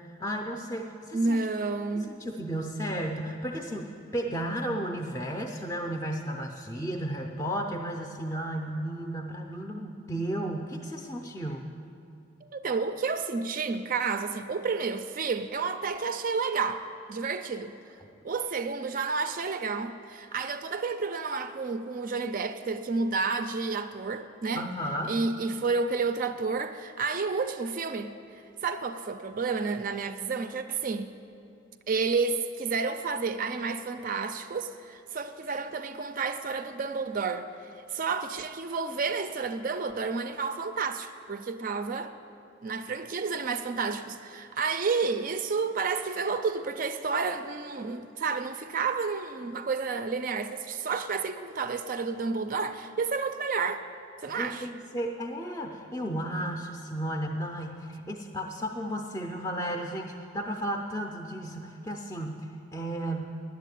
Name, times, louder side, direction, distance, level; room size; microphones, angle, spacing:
voice 1, 0.2-1.4 1.9-11.6 24.5-25.1 54.3-63.3, right 1 dB, 15° left, 0.5 m, -34 dB
voice 2, 1.1-2.1 12.4-16.8 17.1-17.7 18.2-24.6 25.1-28.1 28.6-31.1 31.9-37.4 37.9-42.1 42.6-53.8 54.2-54.7, right 4 dB, 40° right, 0.4 m, -30 dB
9.9 x 7.9 x 9.2 m
head